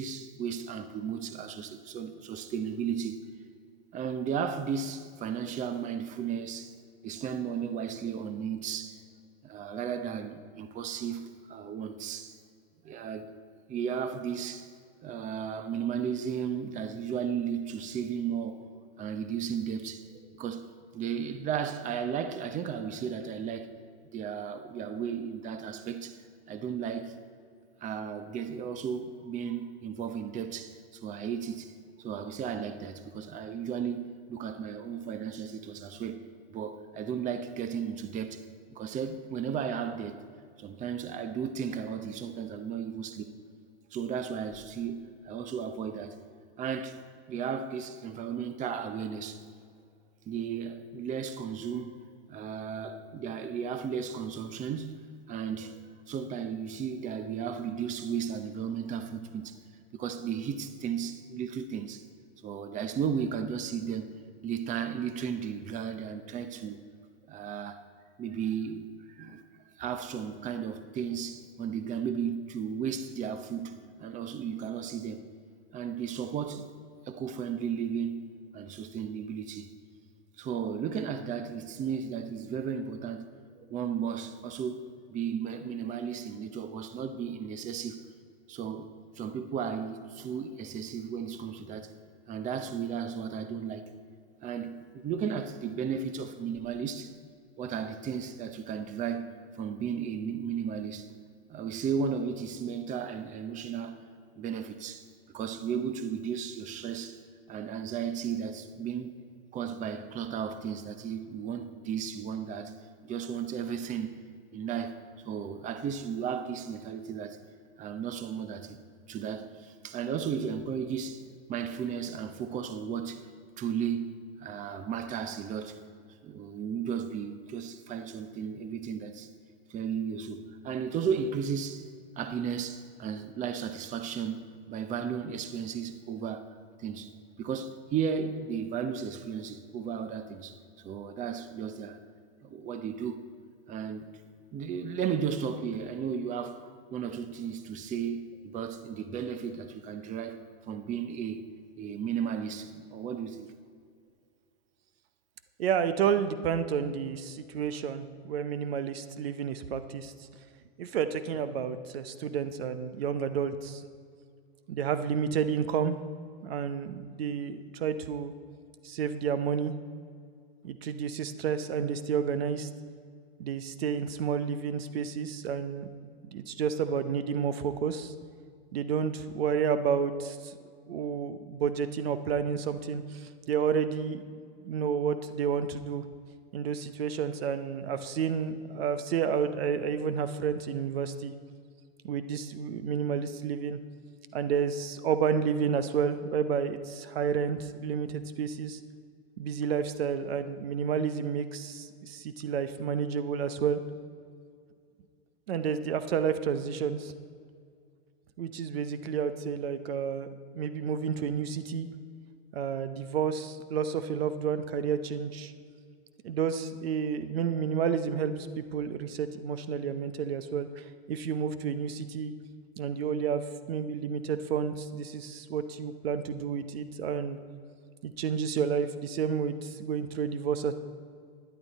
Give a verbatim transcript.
waste and promote uh, sus- sun- sustainability. And they have this financial mindfulness. They spend money wisely on needs uh, rather than impulsive uh, wants. Uh, we have this uh, minimalism that usually lead to saving more and reducing debt because they that's I like I think I will say that I like their their way in that aspect. I don't like uh, get also being involved in debt. So I hate it. So I will say I like that because I usually look at my own financial status as well. But I don't like getting into debt because eh, whenever I have debt, sometimes I do think about it. Sometimes I'm not even sleep. So that's why I see I also avoid that. And they have this environmental awareness. They less consume uh, they, are, they have less consumptions and sometimes you see that we have reduced waste and environmental footprint because they hit things little things so there is no way you can just see them litter, littering the ground and try to uh, maybe have some kind of things on the ground, maybe to waste their food, and also you cannot see them. And they support eco-friendly living and sustainability. So looking at that, it means that it's very, very important. One must also be mi- minimalist in nature, must not be in excessive. So some people are too excessive when it comes to that, and that's me. That's what I don't like. And looking at the benefits of minimalist, what are the things that you can derive from being a mi- minimalist? I will say one of it is mental and emotional benefits because you're able to reduce your stress and anxiety that's been caused by clutter of things that you you want this, you want that, you just want everything in life. So at least you have this mentality that I'm not someone that to that. And also it encourages mindfulness and focus on what truly uh, matters a lot. So you just be just find something, everything that's very useful. And it also increases happiness and life satisfaction by valuing experiences over things. Because here they value experiences over other things. So that's just their, what they do. And the, let me just stop here. I know you have one or two things to say about the benefit that you can derive from being a, a minimalist. Or what do you think? Yeah, it all depends on the situation where minimalist living is practiced. If you're talking about uh, students and young adults, they have limited income and they try to save their money. It reduces stress and they stay organized. They stay in small living spaces and it's just about needing more focus. They don't worry about oh, budgeting or planning something. They already know what they want to do in those situations. And I've seen, I've seen, out, I, I even have friends in university with this minimalist living. And there's urban living as well, whereby it's high rent, limited spaces, busy lifestyle, and minimalism makes city life manageable as well. And there's the afterlife transitions, which is basically, I would say, like uh, maybe moving to a new city, uh, divorce, loss of a loved one, career change. Those uh, min- minimalism helps people reset emotionally and mentally as well. If you move to a new city and you only have maybe limited funds, this is what you plan to do with it, and it changes your life. The same with going through a divorce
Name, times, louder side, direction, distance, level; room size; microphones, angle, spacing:
voice 1, 0.0-3.3 3.9-6.7 7.0-9.0 9.4-12.3 12.8-13.3 13.7-14.7 15.0-18.6 19.0-23.7 24.1-26.2 26.5-27.2 27.8-31.7 32.0-36.2 36.5-40.2 40.6-43.3 43.9-46.2 46.6-47.0 47.3-49.4 50.3-52.0 52.3-55.0 55.3-59.6 59.9-62.0 62.4-64.1 64.4-66.8 67.3-67.8 68.2-69.4 69.8-75.2 75.7-76.7 77.1-79.7 80.4-83.3 83.6-84.8 85.1-88.1 88.5-91.9 92.3-93.9 94.4-97.1 97.6-101.1 101.5-104.1 104.4-105.1 105.3-107.2 107.5-109.2 109.5-112.8 113.0-114.3 114.5-117.4 117.8-118.8 119.1-121.2 121.5-123.3 123.6-125.8 126.2-129.3 129.7-131.9 132.2-142.0 142.4-143.2 143.7-144.2 144.5-153.5, right 7 dB, 25° right, 0.7 m, -34 dB
voice 2, 155.6-160.1 160.8-163.8 164.7-166.0 166.4-168.3 168.8-169.7 170.6-172.7 173.4-175.9 176.3-178.1 178.7-180.6 180.9-184.2 184.6-186.0 186.5-191.3 192.0-193.8 194.3-198.8 199.4-203.8 205.5-207.1 208.4-210.3 210.5-211.9 212.5-215.5 216.2-222.3 222.8-227.4 228.0-230.7, right 7 dB, 75° right, 0.8 m, -30 dB
12.5 x 10.5 x 4.2 m
hypercardioid pair, 120°, 30 cm